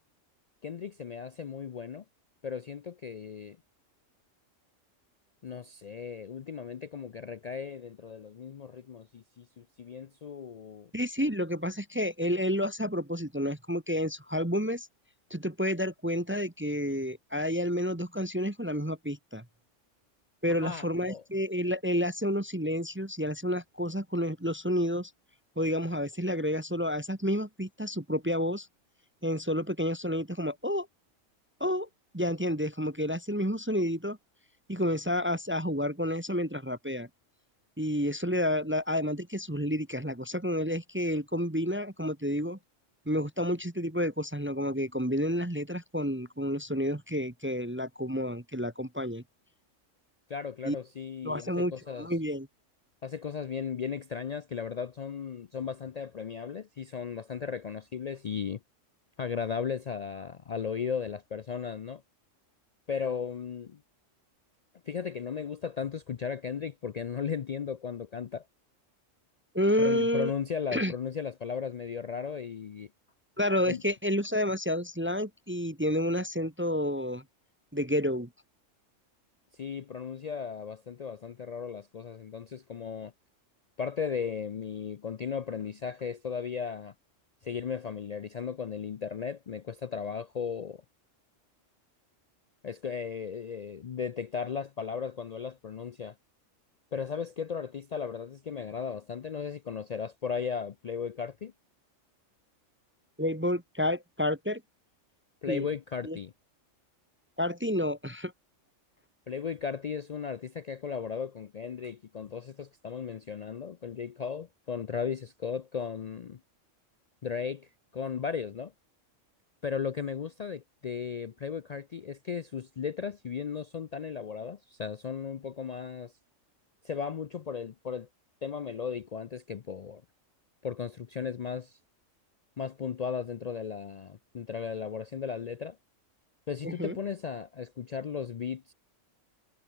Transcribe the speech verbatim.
Kendrick se me hace muy bueno, pero siento que, no sé, últimamente como que recae dentro de los mismos ritmos y si, su- si bien su... Sí, sí, lo que pasa es que él, él lo hace a propósito, ¿no? Es como que en sus álbumes tú te puedes dar cuenta de que hay al menos dos canciones con la misma pista, pero la Ajá, forma es pero... que él, él hace unos silencios y hace unas cosas con el- los sonidos, o digamos, a veces le agrega solo a esas mismas pistas su propia voz en solo pequeños soniditos como, oh, oh, ya entiendes, como que él hace el mismo sonidito y comienza a, a jugar con eso mientras rapea. Y eso le da, la- además de que sus líricas, la cosa con él es que él combina, como te digo, me gusta mucho este tipo de cosas, ¿no? Como que combinen las letras con, con los sonidos que, que la acomodan, que la acompañan. Claro, Y claro, lo sí, hace hace mucho, muy cosas, bien. hace cosas bien, bien extrañas que la verdad son, son bastante apremiables y son bastante reconocibles y agradables a- al oído de las personas, ¿no? Pero mm, fíjate que no me gusta tanto escuchar a Kendrick porque no le entiendo cuando canta. Pron- Mm, pronuncia las, pronuncia las palabras medio raro y claro, es que él usa demasiado slang y tiene un acento de ghetto. sí, pronuncia bastante, bastante raro las cosas. Entonces, como parte de mi continuo aprendizaje es todavía seguirme familiarizando con el internet, me cuesta trabajo es que, eh, eh, detectar las palabras cuando él las pronuncia. Pero ¿sabes qué otro artista? La verdad es que me agrada bastante. No sé si conocerás por ahí a Playboy Carti. Playboy Car- Carter, sí. Playboy Carti. Carti no. Playboy Carti es un artista que ha colaborado con Kendrick y con todos estos que estamos mencionando, con J. Cole, con Travis Scott, con Drake, con varios, ¿no? Pero lo que me gusta de, de Playboy Carti es que sus letras, si bien no son tan elaboradas, o sea, son un poco más, se va mucho por el, por el tema melódico antes que por, por construcciones más, más puntuadas dentro de la, dentro de la elaboración de las letras. Pero si tú te Ujú. pones a, a escuchar los beats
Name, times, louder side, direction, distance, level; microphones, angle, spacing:
voice 1, 0.6-2.0 2.4-3.6 5.4-10.9 20.6-21.2 50.3-52.1 53.0-58.6 59.2-62.0 62.9-63.8 64.9-68.4 69.8-72.9 73.7-73.8 79.5-83.1 83.8-86.9 87.4-90.8 92.6-96.1 96.9-101.5 105.4-106.3 109.3-116.4 117.2-118.7 119.6-126.1 126.8-128.1 128.4-130.0 130.6-131.8 132.6-135.8 136.5-138.7, left 6 dB, 65° left, 0.4 m, -36 dB
voice 2, 10.9-14.9 15.3-19.4 20.4-25.1 25.6-28.7 29.2-30.9 31.6-31.9 32.1-34.2 34.7-37.1 37.8-42.6 43.1-49.2 50.6-50.7 51.2-52.5 69.5-70.3 70.7-70.9 73.4-77.2 77.7-78.3 103.2-104.6 105.5-105.6 106.0-106.2 107.4-108.3 136.6-137.0, equal, 10° right, 1.2 m, -30 dB
omnidirectional pair, 1.3 m